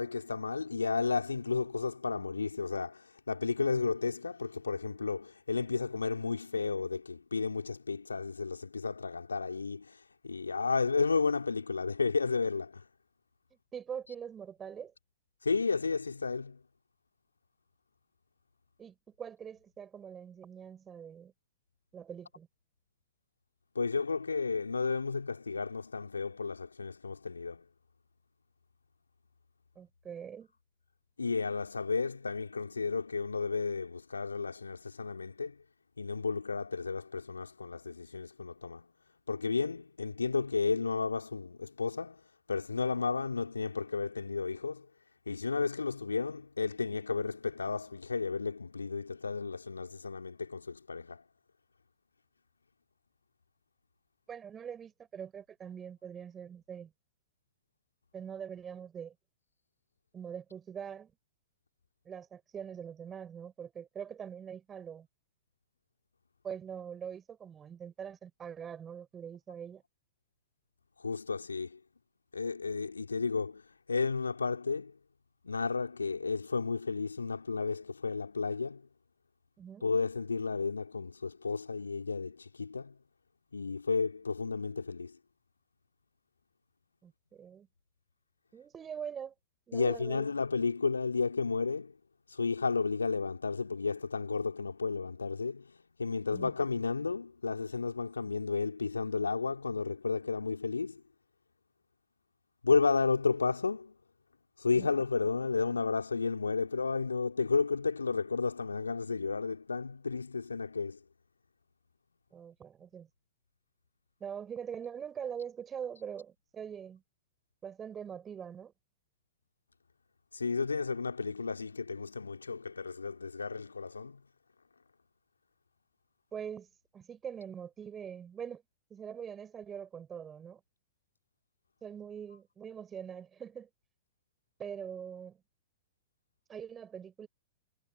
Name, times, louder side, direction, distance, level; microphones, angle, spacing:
voice 1, 0.0-12.8 15.4-16.6 23.7-27.6 31.2-35.6 36.0-38.9 39.3-42.2 42.5-44.9 45.3-51.2 71.0-71.8 72.3-75.0 75.4-78.9 79.8-83.0 83.5-85.2 89.7-92.0 92.3-101.0 102.6-104.0 104.6-111.0 120.3-124.2, left 4 dB, 80° left, 2.8 m, -32 dB
voice 2, 13.7-14.9 18.8-21.3 21.9-22.5 29.7-30.5 54.3-56.9 58.1-59.1 60.1-61.1 62.0-65.1 66.4-69.8 79.6-79.9 87.0-87.7 88.5-89.3 89.7-90.2 96.3-96.5 104.7-104.9 112.3-113.1 114.2-117.0 117.6-118.7 126.3-126.7 126.9-128.6 128.9-130.6 131.8-133.7 134.6-135.4 136.5-137.3, right 8 dB, 20° right, 6.7 m, -43 dB
figure-of-eight pair, 105°, 0 cm